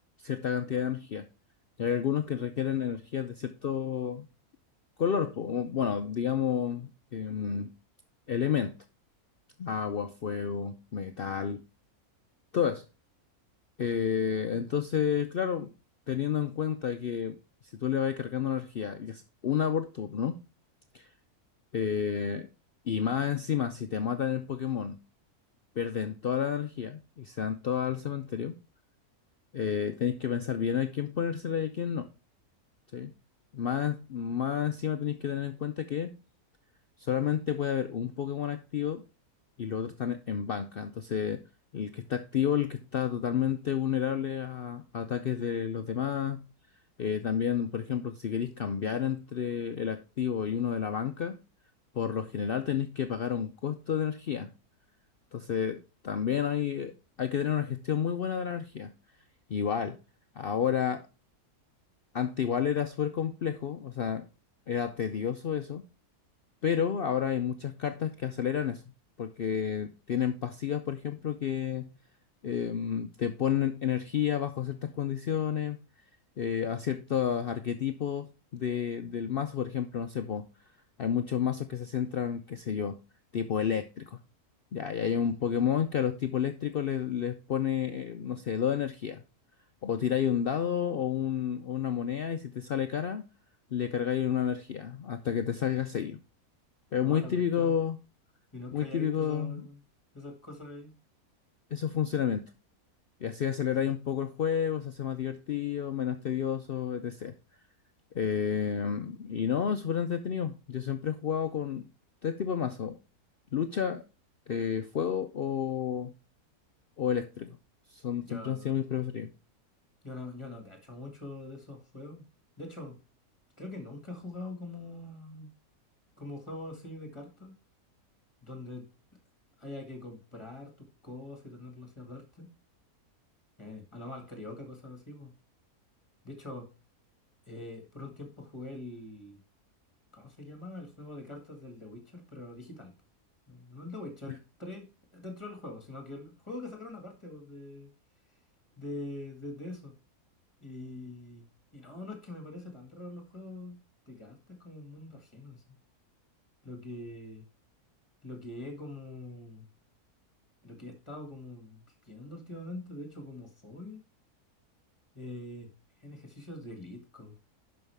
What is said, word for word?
cierta cantidad de energía. Y hay algunos que requieren energía de cierto color, po, bueno, digamos, em, elemento, agua, fuego, metal, todo eso. Eh, entonces, claro, teniendo en cuenta que si tú le vas cargando energía y es una por turno, eh, y más encima, si te matan el Pokémon, pierden toda la energía y se dan toda al cementerio, eh, tenéis que pensar bien a quién ponérsela y a quién no. ¿Sí? Más, más encima tenéis que tener en cuenta que solamente puede haber un Pokémon activo y los otros están en banca. Entonces, el que está activo, el que está totalmente vulnerable a, a ataques de los demás. Eh, también, por ejemplo, si queréis cambiar entre el activo y uno de la banca, por lo general tenéis que pagar un costo de energía. Entonces, también hay, hay que tener una gestión muy buena de la energía. Igual, ahora, antes igual era súper complejo, o sea, era tedioso eso, pero ahora hay muchas cartas que aceleran eso, porque tienen pasivas, por ejemplo, que em, te ponen energía bajo ciertas condiciones, eh, a ciertos arquetipos de- del mazo, por ejemplo, no sé, po, hay muchos mazos que se centran, qué sé yo, tipo eléctrico. Ya, y hay un Pokémon que a los tipos eléctricos les, les pone, eh, no sé, dos energías. O tiráis un dado o, un- o una moneda y si te sale cara, le cargáis una energía hasta que te salga sello. Es muy Bueno, cuestión. típico, Y nunca muy había visto típico eso- esas cosas ahí. esos funcionamientos. Y así aceleráis un poco el juego, se hace más divertido, menos tedioso, etcétera. Eh, y no, es súper entretenido. Yo siempre he jugado con tres tipos de mazos: lucha, eh, fuego o, o eléctrico. Son, siempre han sido Yo, mis preferidos. yo no, yo no cacho mucho de esos juegos. De hecho, creo que nunca he jugado como, como juegos así de cartas, donde haya que comprar tus cosas y tenerlas así aparte. Eh, a la mal carioca, cosas así, po. De hecho, eh, por un tiempo jugué el. ¿Cómo se llama? El juego de cartas del The Witcher, pero digital. No el The Witcher tres dentro del juego, sino que el juego que sacaron aparte, pues, de, de, de, de eso. Y, y no, no es que me parece tan raro los juegos de cartas como un mundo ajeno, así. Lo que, lo que he como, lo que he estado como viendo últimamente, de hecho como hobby, eh, en ejercicios de elite code.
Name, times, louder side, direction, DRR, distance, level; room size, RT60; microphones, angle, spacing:
voice 1, 0.2-1.3 1.8-4.3 5.0-7.7 8.3-8.7 9.6-11.6 12.5-12.8 13.8-15.7 16.1-17.4 17.6-20.4 20.9-21.1 21.7-22.5 22.9-25.0 25.8-28.6 29.5-32.1 32.9-33.1 33.5-36.2 37.0-39.0 39.6-41.4 41.7-46.4 47.0-51.4 51.9-54.5 55.3-56.9 57.2-58.9 59.5-60.0 60.4-61.1 62.1-64.3 64.7-65.8 66.6-68.8 69.2-71.9 72.4-75.8 76.4-80.5 81.0-83.0 83.3-84.2 84.7-89.2 89.8-93.3 93.7-96.2 96.9-98.0 98.7-99.6 101.7-102.5 103.2-107.3 108.1-111.8 112.2-113.0 113.5-114.0 114.5-116.1 117.0-117.6 117.9-119.3, left 8 dB, 65° left, 8 dB, 0.5 m, -30 dB
voice 2, 97.0-97.8 98.5-99.8 100.1-100.9 118.2-118.8 120.0-122.3 122.6-123.0 123.6-125.5 126.2-127.5 128.4-128.9 129.6-132.5 133.6-135.3 136.2-136.7 137.5-139.4 140.1-142.9 143.5-144.9 145.1-147.9 148.8-150.0 150.6-151.5 151.7-153.8 154.1-155.6 156.6-157.5 158.2-159.7 160.6-164.0 165.1-165.7 166.0-167.3, left 2 dB, 20° left, 4 dB, 1.9 m, -43 dB
11.0 x 5.5 x 3.4 m, 0.30 s
omnidirectional pair, 1.6 m